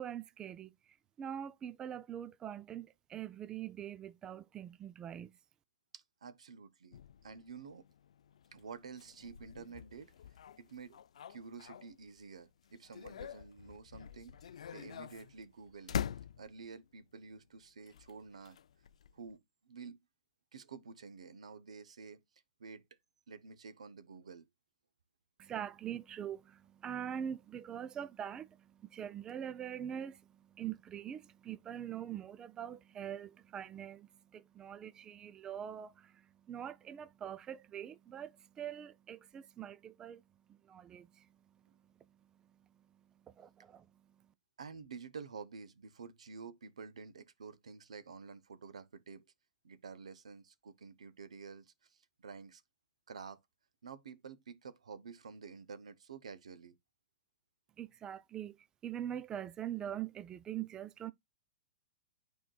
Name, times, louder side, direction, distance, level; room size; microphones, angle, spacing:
voice 1, 0.0-5.3 25.4-44.3 57.8-61.1, right 9 dB, 20° right, 0.4 m, -44 dB
voice 2, 5.9-7.9 8.5-10.1 10.6-11.0 11.3-16.0 16.4-18.6 19.1-20.0 20.5-22.2 22.6-22.8 23.3-24.5 44.6-49.3 49.6-52.6 53.1-53.4 53.8-56.8, right 5 dB, 90° right, 0.8 m, -50 dB
sound 1, 6.9-12.3 12.6-16.9 17.9-19.3, left 9 dB, 80° left, 0.4 m, -45 dB
9.1 x 4.6 x 2.3 m
hypercardioid pair, 130°, 3 cm